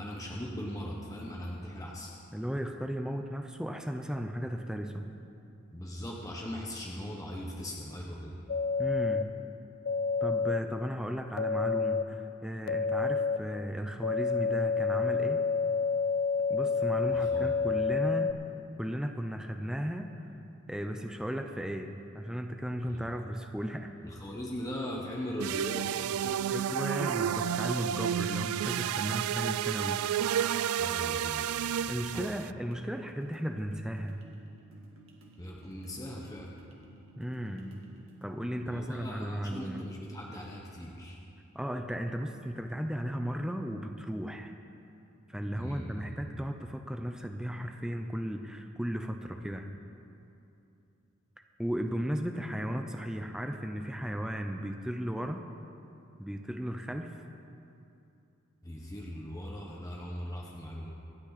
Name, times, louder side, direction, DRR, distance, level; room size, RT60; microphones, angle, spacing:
voice 1, 0.0-2.1 5.7-8.4 17.1-17.6 22.8-23.0 24.0-26.5 30.8-32.4 35.4-36.5 38.6-41.2 45.6-46.2 58.6-60.9, equal, 15° left, -2 dB, 1.2 m, -40 dB
voice 2, 2.3-5.1 8.8-9.3 10.2-15.4 16.5-18.4 18.8-20.1 20.7-23.9 26.5-30.0 31.9-34.3 37.2-37.8 38.2-39.9 41.5-44.5 45.3-49.7 51.6-55.4 56.2-57.1, equal, 5° right, 5 dB, 0.6 m, -35 dB
sound 1, 8.5-9.2 9.8-10.6 11.4-12.0 12.7-13.4 14.0-18.3, left 5 dB, 45° left, 0.4 m, -29 dB
sound 2, 25.4-32.5, right 9 dB, 85° right, 0.3 m, -31 dB
sound 3, 32.6-38.3, right 2 dB, 70° right, 1.9 m, -58 dB
26.0 x 9.0 x 4.1 m, 2.7 s
head